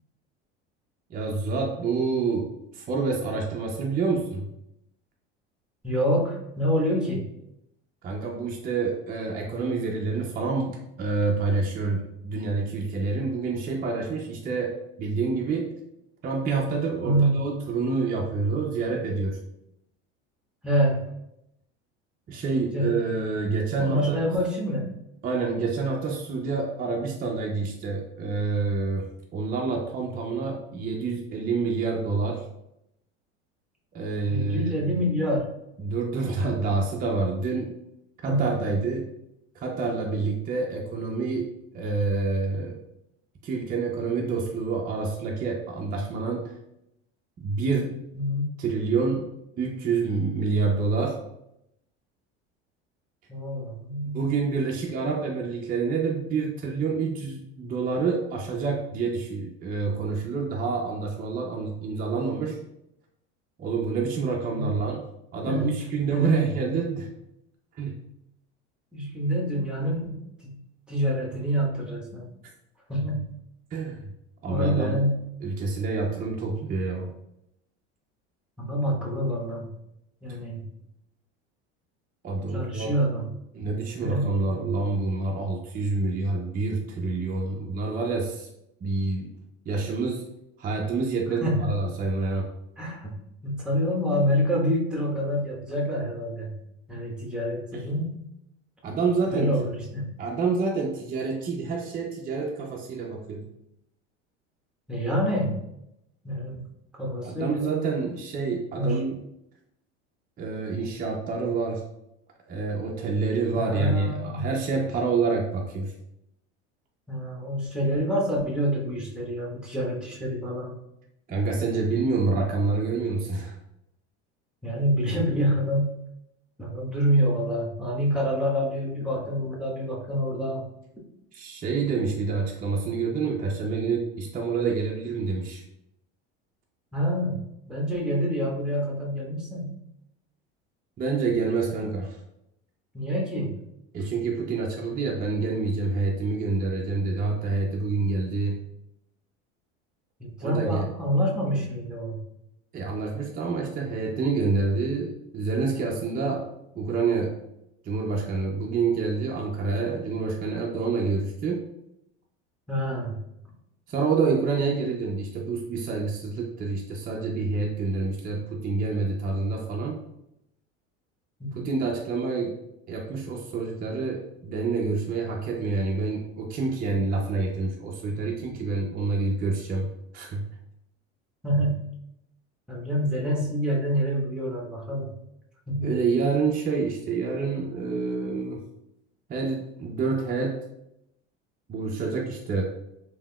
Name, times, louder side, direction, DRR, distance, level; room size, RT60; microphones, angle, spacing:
voice 1, 1.1-4.5 8.0-15.7 16.2-19.4 22.3-24.2 25.2-29.1 29.3-32.4 33.9-35.0 35.8-37.7 38.2-39.1 39.6-42.8 43.4-46.5 47.4-48.0 48.6-49.3 49.6-51.2 54.1-62.6 63.6-65.0 65.3-67.1 67.8-68.0 73.7-74.0 74.4-75.0 75.4-77.1 82.2-82.9 83.5-88.5 88.8-89.3 89.7-90.2 90.6-92.5 97.7-97.8 98.8-99.6 100.2-103.5 107.2-109.2 110.4-111.8 112.5-115.9 121.3-123.6 131.3-135.6 141.0-142.2 143.9-148.6 150.4-150.9 152.7-156.5 156.7-157.4 157.8-161.7 163.9-170.0 171.5-172.6 172.9-179.9 180.1-180.5 185.8-188.6 189.3-190.6 191.7-192.7, right 4 dB, 25° right, 0 dB, 0.5 m, -27 dB
voice 2, 5.8-7.3 17.0-17.3 20.6-21.1 22.7-23.0 23.8-24.9 34.3-35.5 38.3-38.6 48.1-48.4 53.3-54.2 64.5-64.7 65.5-65.8 66.1-66.4 66.7-66.8 68.9-70.6 70.9-72.3 72.9-73.2 74.5-75.1 78.6-79.7 80.2-80.6 82.5-83.3 84.0-84.3 91.4-91.7 92.8-93.1 93.4-96.5 96.9-98.2 99.3-100.1 104.9-105.6 106.2-106.6 107.0-107.9 108.8-109.0 113.5-114.5 117.1-120.7 122.3-122.5 124.6-125.9 126.6-130.6 136.9-137.4 137.7-139.7 142.9-143.5 150.2-152.2 162.7-163.2 171.6-171.7 178.4-178.5 181.4-181.8 182.7-185.1 185.7-186.0, equal, 5° right, -4 dB, 1.1 m, -27 dB
3.4 x 2.8 x 2.2 m, 0.81 s
hypercardioid pair, 85°, 34 cm